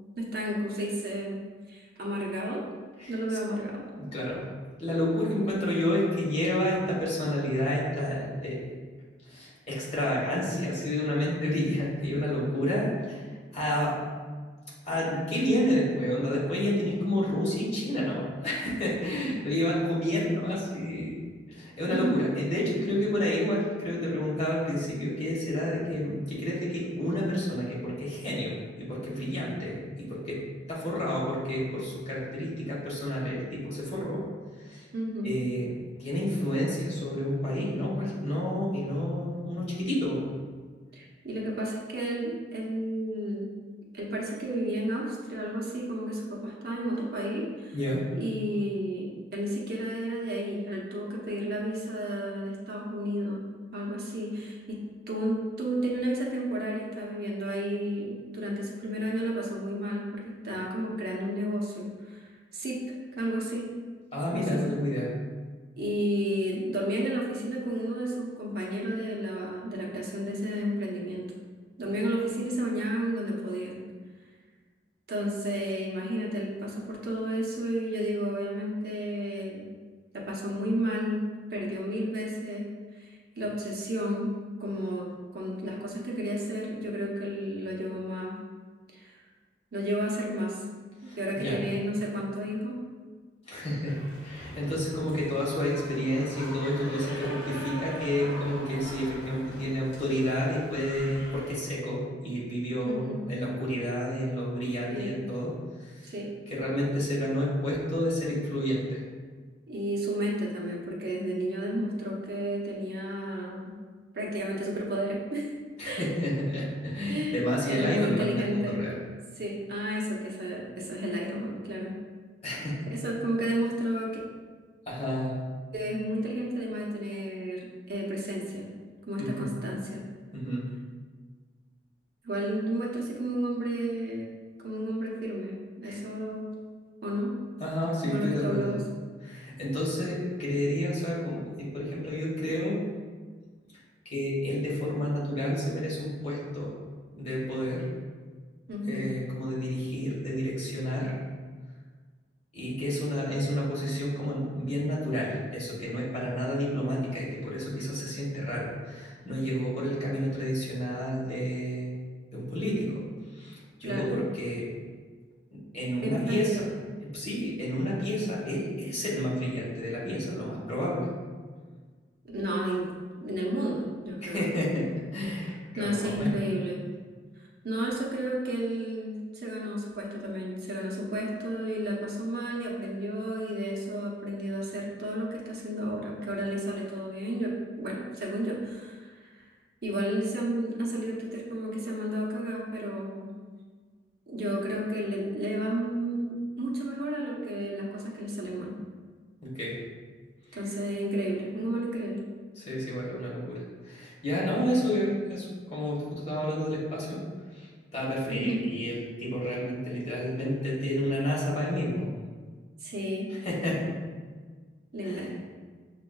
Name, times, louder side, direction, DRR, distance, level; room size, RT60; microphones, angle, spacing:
voice 1, 0.2-1.4 1.7-2.7 3.1-3.9 21.9-22.2 34.9-35.3 40.9-43.5 43.9-47.8 48.2-53.4 53.7-54.8 55.1-63.7 64.3-64.7 65.8-71.3 71.8-73.8 75.1-79.6 80.1-81.2 81.5-82.6 83.0-83.1 83.4-84.3 84.6-88.4 88.9-89.2 89.7-90.6 91.0-92.8 102.8-103.2 104.9-105.2 106.0-106.3 109.7-113.7 114.1-115.5 115.8-116.1 117.1-117.4 117.7-118.8 119.4-122.0 122.9-124.2 125.7-128.7 129.1-130.0 132.2-134.3 134.6-136.5 137.0-137.3 138.0-138.8 148.7-149.1 163.8-164.1 166.0-166.7 172.3-172.9 173.2-174.5 175.8-176.8 177.4-189.3 189.8-193.3 194.3-198.7 200.5-202.3 208.3-208.6 212.8-213.3 214.9-215.4, equal, 60° right, -3 dB, 0.8 m, -32 dB
voice 2, 3.0-3.4 4.0-4.4 4.8-8.7 9.3-13.2 13.5-14.0 14.8-21.2 21.5-30.4 30.7-34.2 34.6-34.9 35.2-40.3 47.7-48.1 64.1-65.1 91.0-91.6 93.5-105.5 105.8-106.1 106.5-109.0 115.8-119.0 122.4-122.8 124.9-125.3 129.2-129.5 130.3-130.6 135.8-136.0 137.6-138.7 139.2-142.8 144.0-146.7 147.1-147.9 148.9-151.2 152.5-162.0 162.3-163.0 163.3-164.7 165.5-166.6 167.0-171.1 174.2-176.4 199.4-199.8 200.5-200.6 202.6-207.2 207.5-212.1 213.4-213.9 215.0-215.3, equal, 40° left, -6 dB, 1.3 m, -30 dB
sound 1, 93.8-101.6, equal, 90° left, 0.8 m, -41 dB
6.8 x 2.5 x 2.3 m, 1.5 s
head